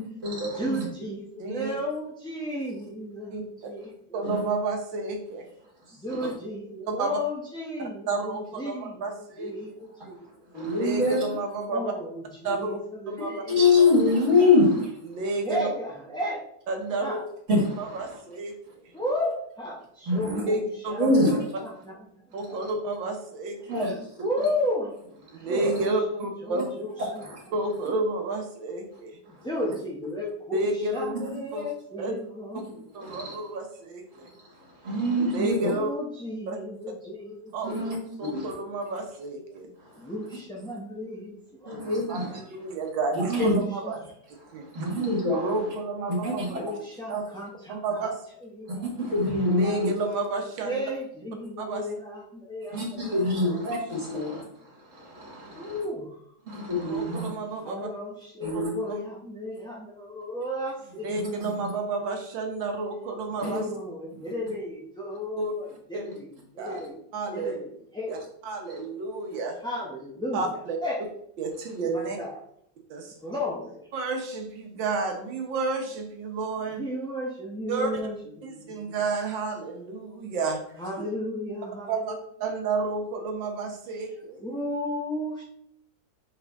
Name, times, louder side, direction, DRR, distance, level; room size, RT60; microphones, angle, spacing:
voice 1, 0.0-0.8 4.2-4.4 5.9-6.3 10.0-11.3 13.2-14.9 17.5-18.2 20.1-20.4 21.0-21.4 22.6-22.7 23.7-24.2 25.3-25.8 26.5-26.6 27.0-27.4 29.3-29.5 31.1-31.4 32.7-33.3 34.1-35.7 37.6-38.5 39.8-40.1 41.7-42.4 43.1-43.6 44.4-45.7 46.1-46.8 48.7-49.9 52.7-55.8 56.4-57.4 58.4-58.7 61.2-61.7 63.4-63.6 68.7-68.8, left 2 dB, 45° right, -2 dB, 2.2 m, -26 dB
voice 2, 0.5-4.2 5.9-10.3 10.6-10.7 11.7-13.9 15.4-16.4 17.0-17.2 18.9-21.1 21.6-22.6 23.6-25.0 25.3-27.2 29.3-32.7 33.1-33.2 35.6-37.9 38.2-38.5 39.9-41.9 43.4-43.9 46.4-48.1 48.4-48.9 50.6-53.6 54.1-54.3 55.5-56.3 57.6-61.6 63.4-67.0 67.3-68.2 69.6-71.0 71.8-72.4 73.2-73.9 76.7-79.0 80.8-82.2 84.4-85.4, left 1 dB, 5° left, -3 dB, 0.3 m, -34 dB
voice 3, 1.4-1.7 3.3-3.4 4.1-5.5 6.9-7.2 8.1-9.5 10.6-11.9 12.4-12.8 13.2-13.4 15.1-15.7 16.7-17.2 17.8-18.8 20.5-21.1 22.3-23.6 25.3-26.7 27.5-29.2 30.5-31.1 31.5-31.6 32.0-32.2 32.9-34.3 35.2-35.9 36.5-36.6 37.5-37.8 38.2-39.7 42.1-43.3 43.7-44.0 44.5-44.7 45.3-46.6 47.1-47.2 47.7-48.1 49.5-50.8 51.6-51.8 56.8-57.9 58.9-59.0 61.0-63.6 65.4-65.5 65.9-66.1 66.6-66.8 67.1-67.6 68.1-68.2 68.4-69.6 70.3-70.8 71.4-72.2 72.9-73.2 73.9-76.8 77.7-77.9 78.4-80.6 81.9-82.1 82.4-84.4, right 3 dB, 85° right, 3 dB, 1.8 m, -30 dB
5.8 x 4.9 x 3.6 m, 0.69 s
omnidirectional pair, 2.0 m